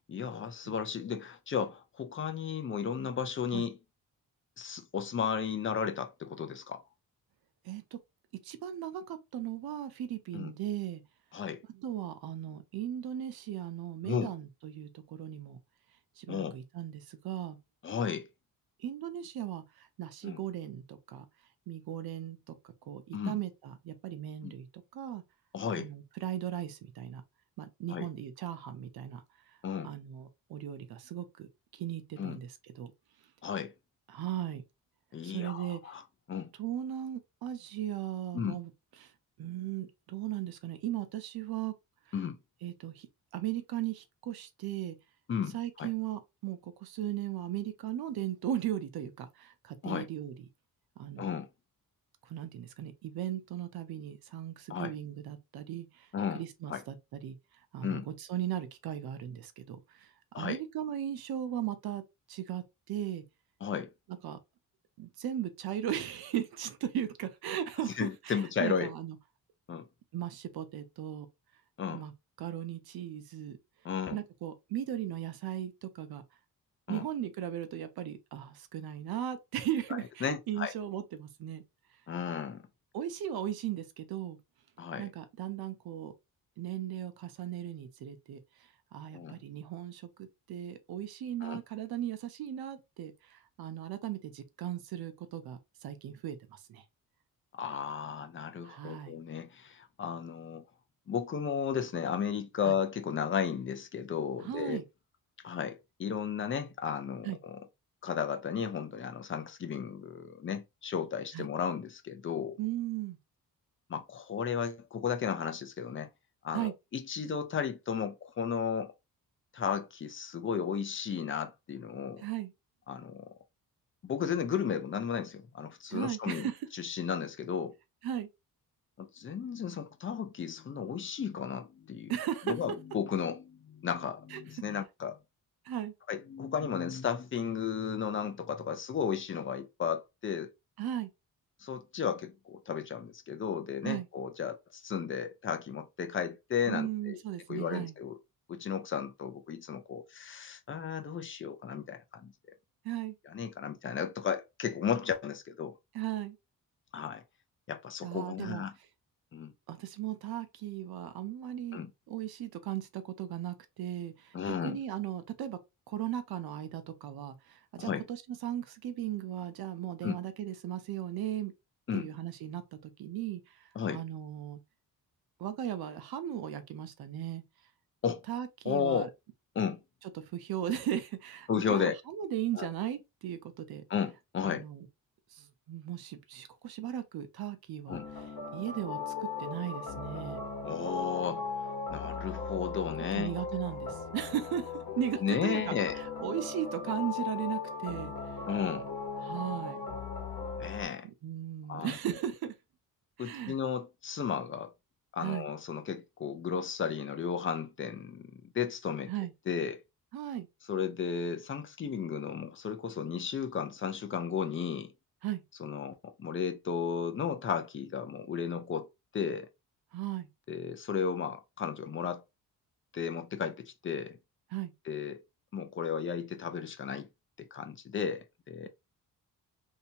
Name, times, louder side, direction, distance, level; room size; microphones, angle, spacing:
voice 1, 0.1-3.8 4.6-6.8 10.3-10.5 11.3-11.6 14.0-14.3 16.3-16.6 17.8-18.3 20.2-20.4 23.1-23.4 24.4-24.5 25.5-25.9 27.9-28.1 29.6-29.9 32.2-32.4 33.4-33.7 35.1-36.0 36.3-36.5 38.3-38.6 42.1-42.4 45.3-45.9 49.8-50.1 51.2-51.5 54.7-54.9 56.1-56.4 56.7-56.8 57.8-58.1 60.3-60.6 63.6-63.9 68.0-68.9 69.7-69.9 71.8-72.0 73.8-74.2 76.9-77.0 80.2-80.7 82.1-82.7 84.8-85.1 89.1-89.4 91.4-91.6 97.6-100.6 101.1-104.8 105.4-107.6 108.0-112.6 113.9-116.1 116.4-118.9 119.5-122.3 122.9-123.3 124.0-127.7 129.0-132.1 132.5-135.2 136.1-140.5 141.6-147.2 147.5-148.2 148.5-152.3 153.3-155.8 156.9-157.2 157.7-158.7 159.3-159.5 161.7-161.9 164.3-164.8 167.8-168.0 170.0-170.2 171.9-172.1 173.8-174.0 178.0-178.2 178.6-179.1 179.5-179.8 181.5-182.0 182.6-182.7 183.9-184.6 187.9-188.1 190.6-191.4 191.9-193.3 195.2-196.0 198.5-198.9 200.6-201.1 201.7-202.0 203.2-204.7 205.1-209.1 209.5-209.8 210.7-214.9 215.6-218.9 219.1-219.5 220.5-222.2 222.9-224.2 224.9-225.2 225.5-227.1 227.4-228.7, left 7 dB, 35° left, 0.5 m, -34 dB
voice 2, 7.6-8.0 8.4-11.0 11.7-15.6 16.2-17.6 18.8-21.2 21.7-24.7 24.9-25.2 25.8-27.2 27.6-29.2 29.8-31.5 31.7-32.5 32.7-32.9 34.1-34.6 35.2-35.8 36.6-38.7 39.0-39.1 39.4-41.7 42.6-43.1 43.3-45.0 45.5-50.3 51.0-51.3 52.2-56.1 56.3-57.4 57.7-60.1 60.4-62.0 62.3-63.2 64.2-64.4 65.0-69.2 70.1-71.3 71.9-72.1 72.4-73.6 74.1-76.2 76.9-81.6 82.9-84.4 85.0-86.1 86.6-88.4 88.9-96.8 98.6-99.2 102.6-102.7 104.4-104.8 107.2-107.4 111.3-111.5 112.6-113.2 116.5-116.7 122.2-122.5 125.9-126.6 128.0-128.3 132.1-132.6 134.3-134.4 135.6-135.9 140.8-141.1 143.8-144.1 146.7-147.9 152.8-153.2 155.9-156.4 158.0-158.6 159.7-165.6 165.9-171.5 171.9-174.6 175.4-177.4 178.3-179.1 180.1-183.8 184.4-184.9 185.3-188.0 188.5-190.4 193.1-198.4 199.2-199.8 201.0-202.5 203.2-203.6 205.2-205.5 209.1-209.3 210.1-210.5 215.2-215.4 219.9-220.3 224.5-224.7, right 11 dB, 80° right, 0.7 m, -37 dB
sound 1, 187.9-200.8, left 5 dB, 70° left, 1.1 m, -38 dB
3.2 x 2.8 x 2.8 m
cardioid pair, 125°, 36 cm